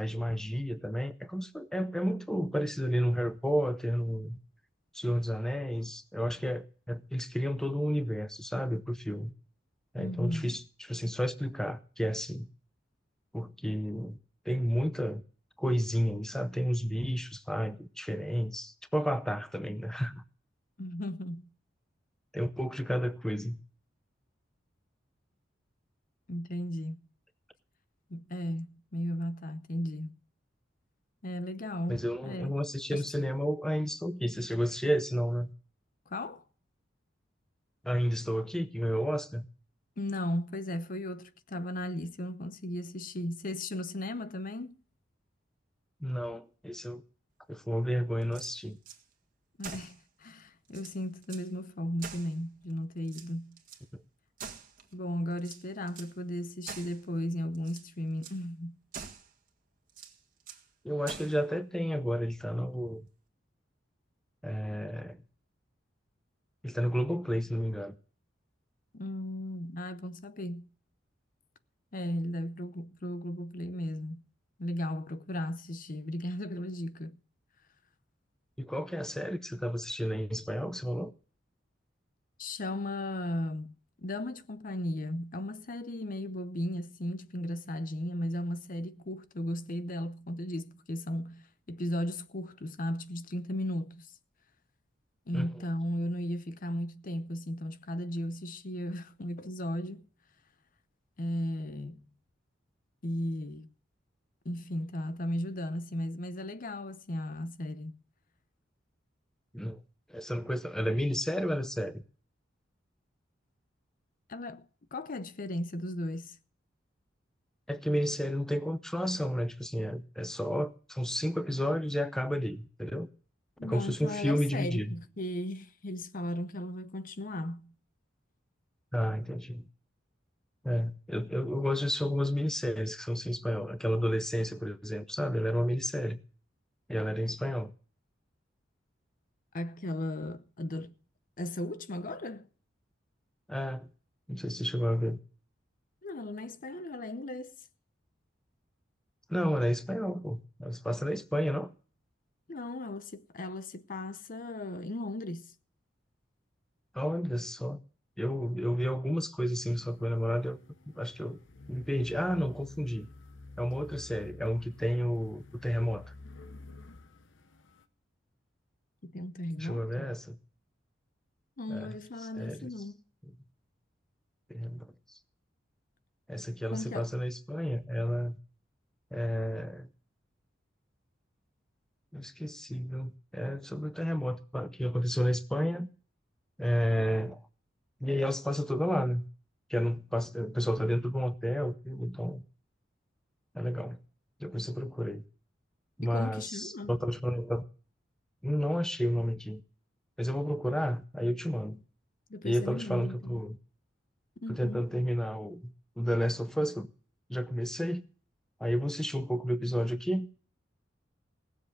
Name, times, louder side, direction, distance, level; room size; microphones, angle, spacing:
voice 1, 0.0-4.4 4.9-9.3 9.9-12.5 13.3-14.2 14.4-15.2 15.6-20.2 22.3-23.6 31.9-35.5 37.8-39.4 46.0-47.0 47.5-48.8 60.8-63.1 64.4-65.2 66.6-68.0 78.6-81.1 95.3-95.5 109.5-109.8 110.1-112.0 117.7-123.1 123.6-125.0 128.9-129.7 130.6-136.2 136.9-137.7 143.5-143.9 144.3-145.2 149.3-151.7 156.9-157.8 158.2-160.6 160.9-161.4 161.7-163.1 163.6-166.1 169.6-170.4 171.7-172.0 172.4-172.7 174.5-175.2 176.3-178.4 179.1-179.9 182.1-185.9 186.6-187.4 188.0-189.3 189.7-192.4 193.5-194.0 194.4-195.3 196.0-197.6 198.4-199.6 200.2-201.8 202.4-203.6 204.5-206.9 207.3-208.0 208.6-210.3, equal, 5° left, 0.6 m, -31 dB
voice 2, 10.0-10.6 20.8-21.5 26.3-27.0 28.1-30.1 31.2-32.5 32.9-33.2 36.1-36.4 40.0-44.8 49.6-53.6 54.9-58.8 68.9-70.6 71.9-74.3 74.6-77.2 82.4-83.7 84.0-94.1 95.3-100.0 101.2-102.0 103.0-103.7 104.4-107.9 114.3-116.4 123.6-127.7 139.5-141.0 141.4-142.5 146.0-147.5 152.5-155.5 169.0-170.2 171.6-173.0 176.7-177.1 196.0-197.0 202.3-203.4 204.4-204.9, left 1 dB, 45° left, 0.8 m, -36 dB
sound 1, 48.2-49.0 49.6-50.0 50.4-50.5 50.7-51.5 52.0-52.7 53.0-53.8 54.4-55.0 55.4-56.2 56.7-57.0 57.5-57.9 58.2-58.4 58.9-59.3 59.9-60.7 61.1-61.4, right 6 dB, 50° right, 1.8 m, -45 dB
sound 2, 159.5-167.9, left 2 dB, 85° left, 1.0 m, -51 dB
17.5 x 7.5 x 6.6 m
head